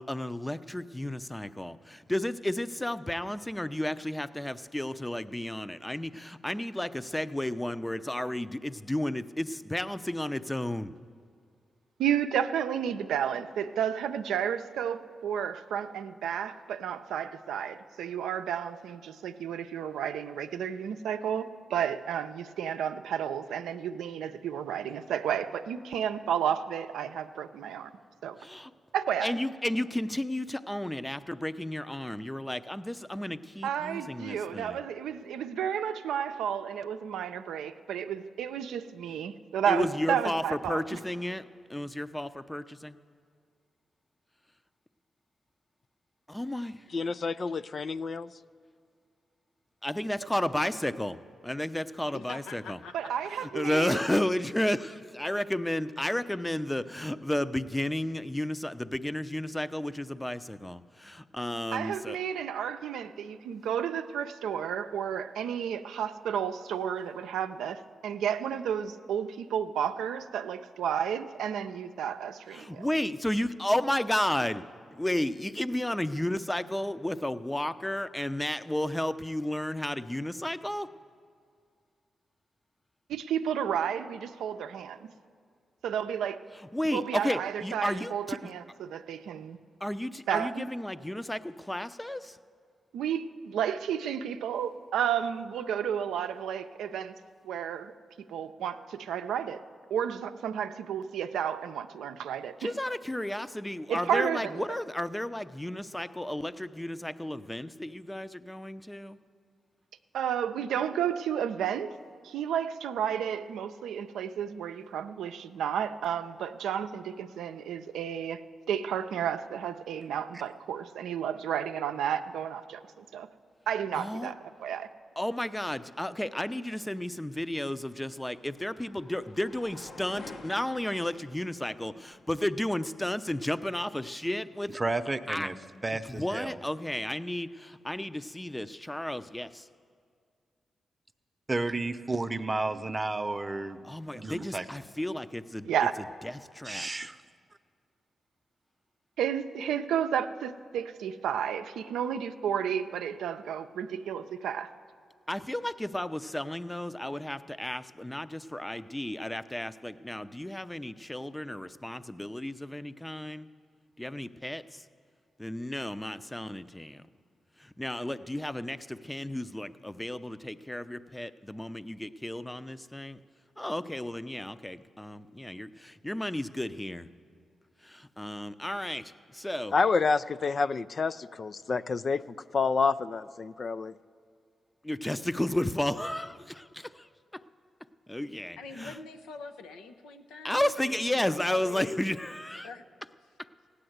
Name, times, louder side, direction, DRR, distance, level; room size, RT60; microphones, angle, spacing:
voice 1, 0.0-10.9 28.4-28.7 29.2-34.8 39.7-41.4 41.7-43.0 46.3-46.8 49.8-51.2 51.4-52.8 53.4-62.2 72.5-74.6 74.9-80.9 86.7-88.4 89.8-92.4 102.6-109.2 123.9-124.3 125.2-134.8 135.3-135.5 135.9-139.7 143.8-145.7 146.3-146.9 155.3-163.5 164.0-164.8 165.4-167.1 167.6-173.2 173.6-177.1 177.8-179.7 184.8-187.1 187.3-187.4 188.1-188.9 190.4-192.7, left 1 dB, 15° left, 13 dB, 0.6 m, -33 dB
voice 2, 12.0-27.9 28.2-28.4 28.9-29.4 33.6-41.0 52.9-54.0 61.7-72.9 83.1-85.1 85.8-86.4 86.9-89.6 90.3-90.7 92.9-97.1 97.4-97.9 98.3-99.6 99.9-102.7 103.9-104.6 110.1-111.9 112.2-123.3 123.7-124.9 145.6-145.9 149.2-154.7, right 8 dB, 85° right, 8 dB, 0.5 m, -32 dB
voice 3, 46.9-48.3 179.7-182.2 182.5-183.9, left 4 dB, 55° left, 14 dB, 0.3 m, -28 dB
voice 4, 52.1-53.5 188.6-192.0 192.6-192.9, left 4 dB, 90° left, 6 dB, 0.7 m, -45 dB
sound 1, 127.3-132.6, left 3 dB, 70° left, 1.3 m, -50 dB
voice 5, 134.7-135.5 135.8-136.6 141.5-143.8 144.1-144.7 146.6-147.2, right 2 dB, 30° right, 11 dB, 0.8 m, -32 dB
15.5 x 9.9 x 7.9 m, 2.1 s
supercardioid pair, 45°, 0 cm